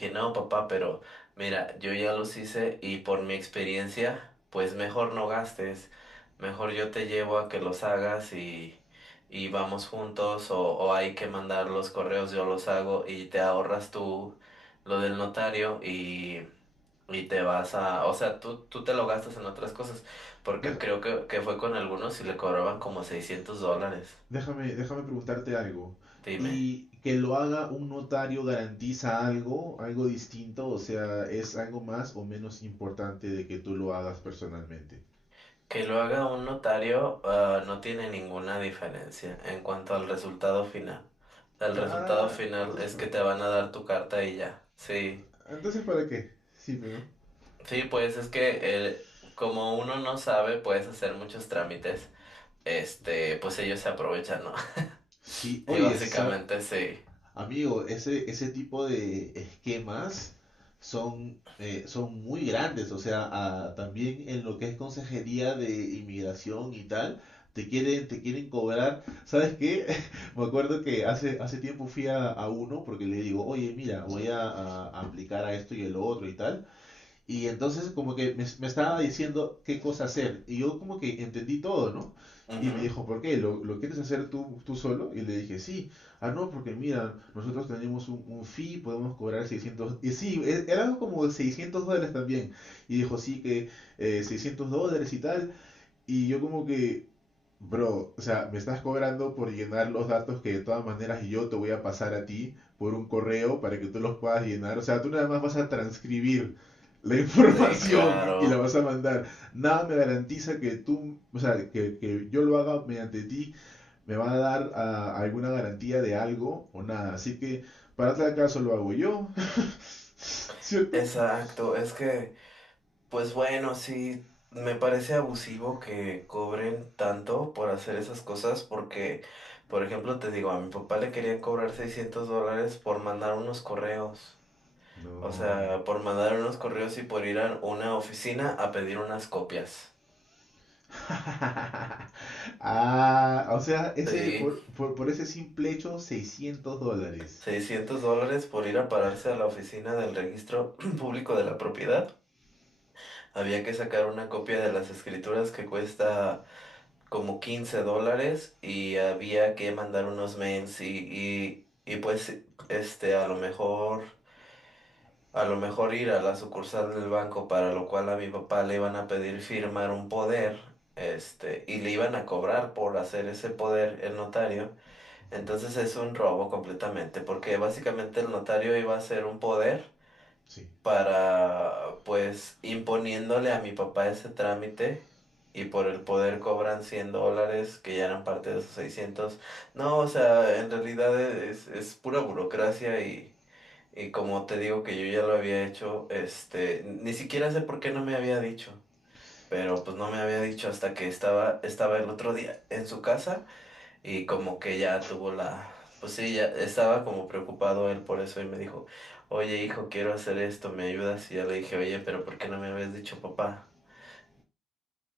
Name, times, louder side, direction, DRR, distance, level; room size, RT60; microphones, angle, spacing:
voice 1, 0.0-16.5 17.1-24.2 26.2-26.6 35.3-41.0 41.3-45.2 46.8-47.0 47.6-48.9 49.4-55.0 55.3-57.0 82.5-82.9 107.5-108.5 120.5-120.7 120.9-122.7 123.1-124.1 124.5-134.3 134.8-139.9 144.1-144.5 147.4-152.1 153.0-156.8 157.1-161.5 161.9-162.3 162.7-164.8 165.3-170.7 171.0-179.9 180.2-180.3 180.8-185.0 185.5-193.2 193.5-198.7 199.1-213.6 213.9-214.2, equal, 15° right, 0 dB, 1.9 m, -31 dB
voice 2, 24.3-35.0 41.7-42.4 42.7-43.0 45.5-46.2 46.5-47.0 47.4-47.5 55.2-56.3 57.3-60.3 60.8-61.3 61.6-97.0 97.6-121.0 135.0-135.7 140.3-147.4 175.4-175.5 180.5-180.7 199.1-199.5 205.0-205.1 205.9-206.0, left 2 dB, 15° left, -2 dB, 1.0 m, -31 dB
3.3 x 3.2 x 2.8 m, 0.30 s
cardioid pair, 90°, 0 cm